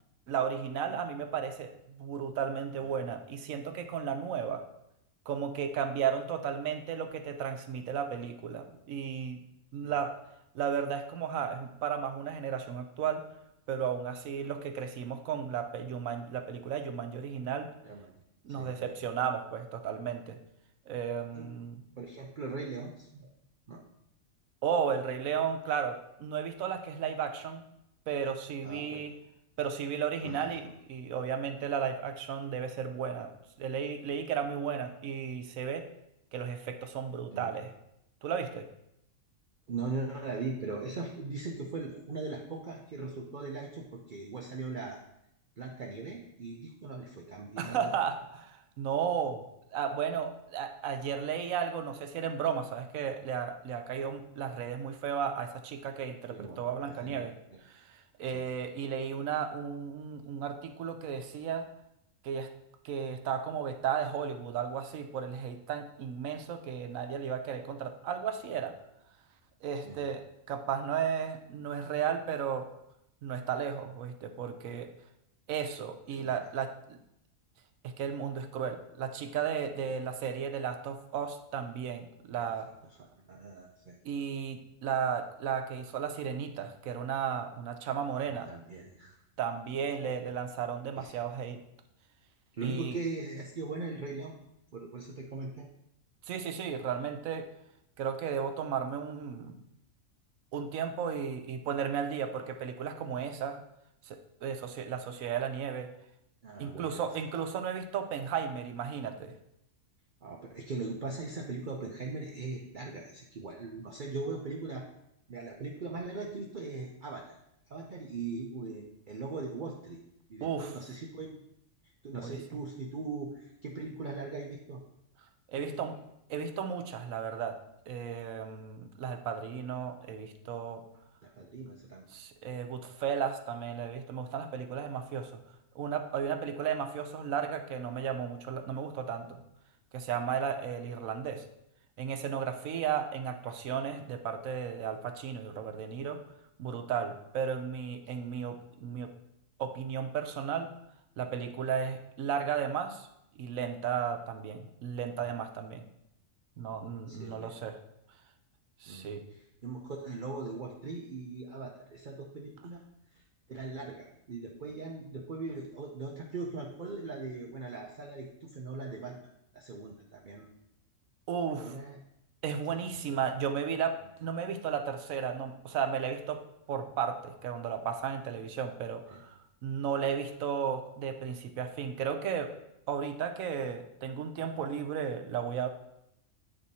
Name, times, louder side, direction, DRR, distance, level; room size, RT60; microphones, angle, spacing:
voice 1, 0.3-4.6 5.3-9.4 9.7-10.1 10.5-13.3 13.7-17.7 18.4-20.4 20.9-21.9 24.6-27.6 28.1-29.1 29.6-33.3 33.6-35.8 36.3-37.7 38.2-38.7 47.6-49.4 49.7-57.3 57.6-61.7 62.2-62.5 62.8-68.7 69.6-72.7 73.2-74.9 75.5-77.0 77.8-82.7 84.0-88.5 89.4-91.6 92.6-93.0 96.3-97.5 98.0-99.6 100.5-103.6 104.0-105.9 106.6-109.3 120.4-120.7 122.2-122.4 125.5-125.9 126.3-127.6 127.9-130.8 132.1-135.3 135.8-139.4 139.9-141.4 142.0-146.2 146.6-149.1 149.6-150.7 151.2-153.1 153.4-155.8 156.6-157.8 158.8-159.2 171.3-171.7 172.4-176.4 176.7-182.5 182.9-185.7, right 7 dB, 80° right, 7 dB, 1.1 m, -34 dB
voice 2, 17.8-18.2 18.5-18.9 21.3-21.5 22.0-23.3 23.7-23.8 28.6-29.2 30.2-30.7 37.3-37.5 39.7-45.0 45.6-47.9 56.3-57.6 58.3-58.4 69.8-70.1 76.1-76.5 82.3-82.5 83.0-84.2 88.3-89.2 90.0-90.3 91.0-91.1 92.5-94.3 94.7-95.7 106.4-106.9 110.2-114.9 115.3-117.4 117.7-120.0 120.3-121.4 122.0-124.8 125.5-126.0 130.9-132.0 155.2-155.3 157.1-157.7 158.9-162.8 163.1-163.2 163.5-169.2 169.5-170.5 171.6-172.0 172.7-172.8 179.1-179.2, right 3 dB, 50° right, 0 dB, 0.7 m, -40 dB
8.7 x 3.5 x 4.0 m, 0.80 s
omnidirectional pair, 1.4 m